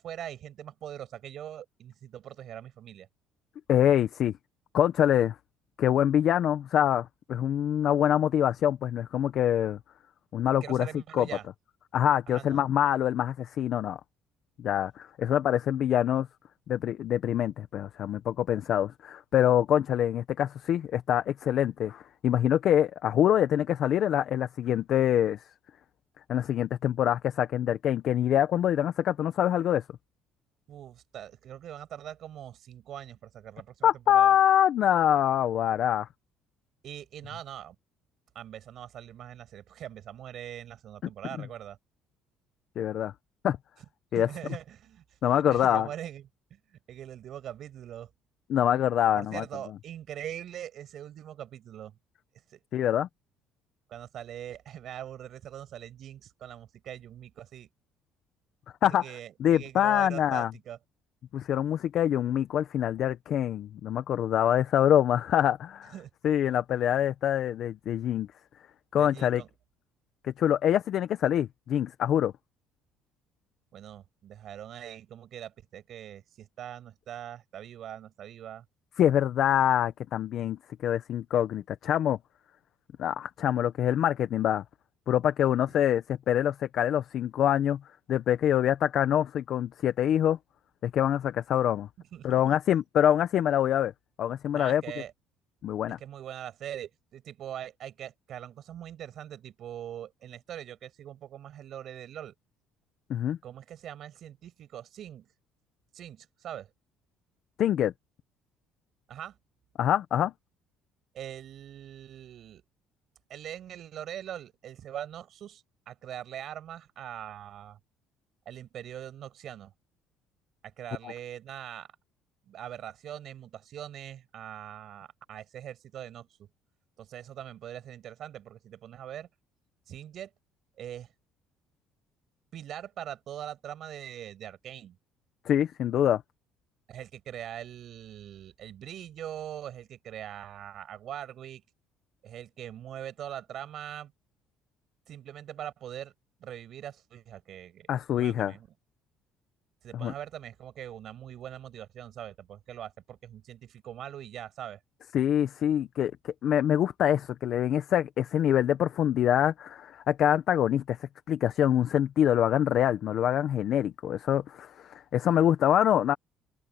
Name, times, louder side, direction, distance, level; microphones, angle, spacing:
voice 1, 0.0-3.1 10.6-11.4 12.3-12.6 30.7-34.3 36.8-37.7 38.3-41.8 44.1-45.0 45.5-46.2 46.5-48.1 49.0-51.9 52.5-52.6 53.9-57.7 58.8-60.8 65.9-66.1 69.0-69.5 73.7-78.6 85.7-85.8 92.1-92.6 94.5-95.1 96.0-102.3 103.4-105.2 105.9-106.7 109.1-109.4 111.1-112.6 113.3-117.8 118.4-119.7 120.6-121.9 122.5-126.3 127.0-129.3 129.9-130.3 130.8-131.1 132.5-134.9 136.9-141.6 142.2-144.1 145.1-146.1 146.4-147.9 148.2-148.7 149.8-154.8, right 10 dB, 55° right, 6.3 m, -42 dB
voice 2, 3.7-4.3 4.7-5.4 5.8-9.8 10.3-10.9 11.1-11.3 11.9-14.0 14.6-16.3 16.7-25.4 26.3-29.8 33.8-36.1 42.8-43.1 43.4-43.6 44.1-44.3 45.2-45.9 48.5-49.4 52.7-53.1 58.8-59.0 59.4-60.5 61.3-65.9 66.2-68.3 68.9-69.4 70.4-72.3 79.0-82.2 83.0-84.6 85.1-87.8 88.1-90.4 90.8-91.9 92.2-93.9 94.2-94.8 95.6-96.0 103.1-103.4 107.6-107.9 109.8-110.3 135.4-136.2 147.9-148.5 149.9-150.1 155.1-156.1 156.4-166.1, left 10 dB, 55° left, 1.0 m, -25 dB
cardioid pair, 120°, 0 cm